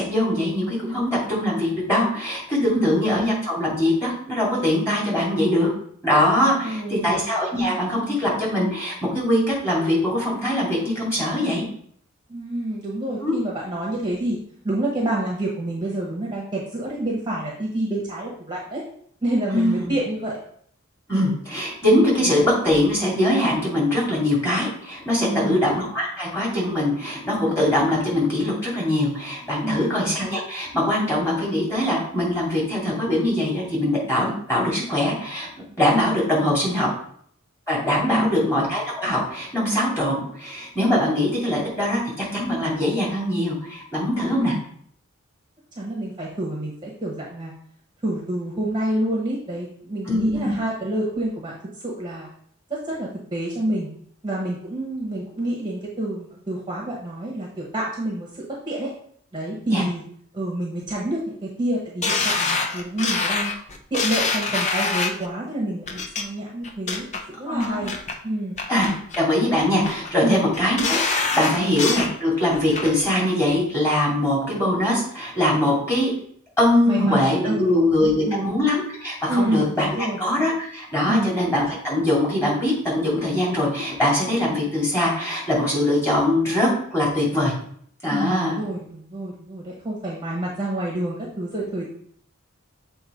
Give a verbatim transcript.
vô vậy nhiều khi cũng hông tập trung làm việc được đâu. Cứ tưởng tượng như ở văn phòng làm việc đó, nó đâu có tiện tay cho bạn vậy được. Đó, thì Ừm. tại sao ở nhà bạn không thiết lập cho mình một cái quy cách làm việc, một cái phong thái làm việc như công sở vậy? Ừm, đúng rồi. Ừm. Khi mà bạn nói như thế thì đúng là cái bàn làm việc của mình bây giờ đúng là đang kẹt giữa đấy, bên phải là ti vi, bên trái là tủ lạnh đấy, nên là mình mới Ừm. tiện như vậy. Ừm, chính cái cái sự bất tiện nó sẽ giới hạn cho mình rất là nhiều cái, nó sẽ tự Ừm. động nó khóa tay khóa chân mình, nó cũng tự động làm cho mình kỷ luật rất là nhiều. Bạn thử Ừm, coi chính sao nha, xác. mà quan trọng bạn phải nghĩ tới là mình làm việc theo thời khóa biểu như vậy đó thì mình để bảo bảo được sức khỏe, đảm bảo được đồng hồ sinh học và đảm bảo được mọi cái nó khoa học, nó hông xáo trộn. Nếu mà bạn nghĩ tới cái lợi ích đó đó thì chắc chắn bạn làm dễ dàng hơn nhiều. Bạn muốn thử hông nè? Chắc chắn là mình phải thử và mình sẽ, kiểu dạng là, thử từ hôm nay luôn ấy. Đấy, mình nghĩ là Ừm. hai cái lời khuyên của bạn thực sự là rất rất là thực tế cho mình. Và mình cũng mình cũng nghĩ đến cái từ từ khóa bạn nói là, kiểu, tạo cho mình một sự bất tiện ấy. Đấy, Yeah. thì, ừ, mình mới tránh được những cái kia, tại vì hiện tại là mọi thứ mình nó đang tiện lợi trong tầm tay với quá, thế là mình lại bị xao nhãng như thế, thực sự rất là hay. Ừm. À, đồng ý với bạn nha. Rồi thêm một cái nữa, bạn phải hiểu rằng được làm việc từ xa như vậy là một cái bonus, là một cái ân May mắn, huệ mà ừ, nhiều người người ta ừ. muốn lắm, mà không được, Ừm, bạn đúng đang rồi. có đó. Đó, cho Ừm. nên bạn phải tận dụng, khi bạn biết tận dụng thời gian rồi, bạn sẽ thấy làm việc từ xa là một sự lựa chọn rất là tuyệt vời. Ừm, đúng Đó. rồi, đúng rồi, đúng rồi đấy, không phải mài mặt ra ngoài đường các thứ rồi thời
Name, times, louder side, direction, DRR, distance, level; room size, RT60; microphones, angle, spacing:
voice 1, 0.0-5.7 6.0-11.7 13.2-13.4 19.5-19.9 21.1-35.5 35.8-36.9 37.7-44.6 50.0-50.5 59.7-59.8 67.5-67.8 68.7-68.9 69.2-76.1 76.6-87.5 88.0-88.6, left 1 dB, 15° left, -5 dB, 2.5 m, -22 dB
voice 2, 6.4-7.1 12.3-14.4 14.6-18.8 19.2-20.4 25.2-25.6 29.6-29.9 38.0-38.4 45.8-47.5 48.0-51.5 51.8-52.3 52.7-53.9 54.2-58.9 59.3-60.0 60.3-63.5 63.9-67.9 68.2-68.6 70.2-70.4 71.6-71.8 76.9-78.6 79.3-80.2 81.1-81.3 88.1-91.9, right 1 dB, 20° right, -3 dB, 1.0 m, -28 dB
sound 1, 62.0-65.3 65.9-66.2 66.6-67.2 67.6-68.1 68.6-69.2 69.6-70.1 70.5-72.1 72.5-73.1 73.5-73.6, left 4 dB, 35° left, 0.6 m, -25 dB
7.2 x 2.9 x 5.0 m, 0.63 s
head